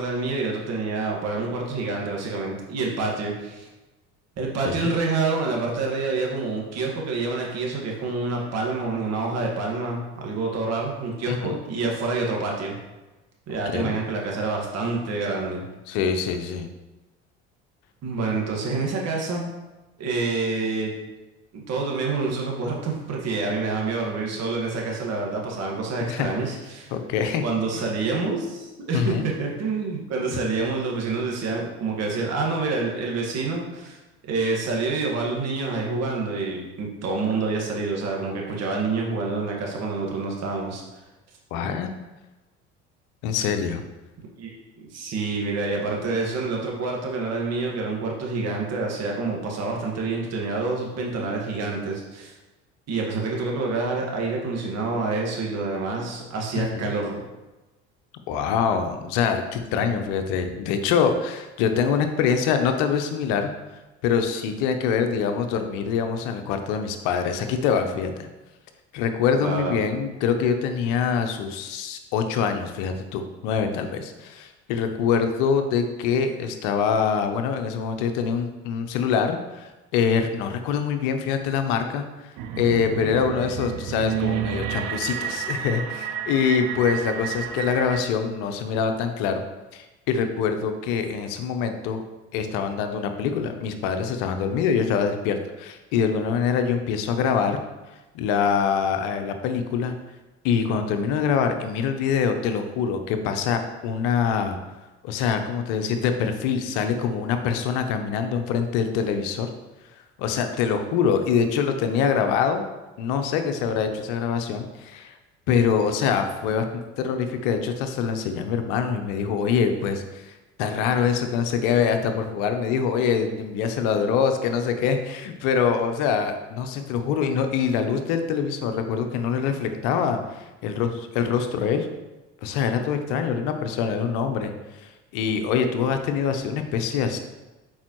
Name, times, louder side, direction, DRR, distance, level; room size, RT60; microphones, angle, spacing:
voice 1, 0.0-3.7 4.4-12.8 13.5-15.6 18.0-19.5 20.0-21.0 21.5-26.9 27.4-34.0 34.2-40.8 44.4-52.3 52.9-57.2 69.4-69.7 86.9-87.0, right 3 dB, 50° right, -1 dB, 1.8 m, -27 dB
voice 2, 11.3-11.6 13.7-13.9 15.9-16.7 26.1-26.3 26.9-27.4 28.9-29.3 41.5-41.9 43.2-43.8 56.5-56.9 58.3-63.5 64.0-68.3 68.9-82.0 82.6-89.4 89.7-92.0 92.3-97.6 98.1-100.0 100.4-104.6 105.0-109.5 110.2-112.6 113.0-115.1 115.5-131.9 132.4-134.5 134.8-137.2, left 6 dB, 70° left, 7 dB, 0.8 m, -24 dB
sound 1, 82.4-88.0, right 8 dB, 65° right, 0.8 m, -30 dB
7.3 x 4.7 x 3.0 m, 1.1 s
hypercardioid pair, 70°, 32 cm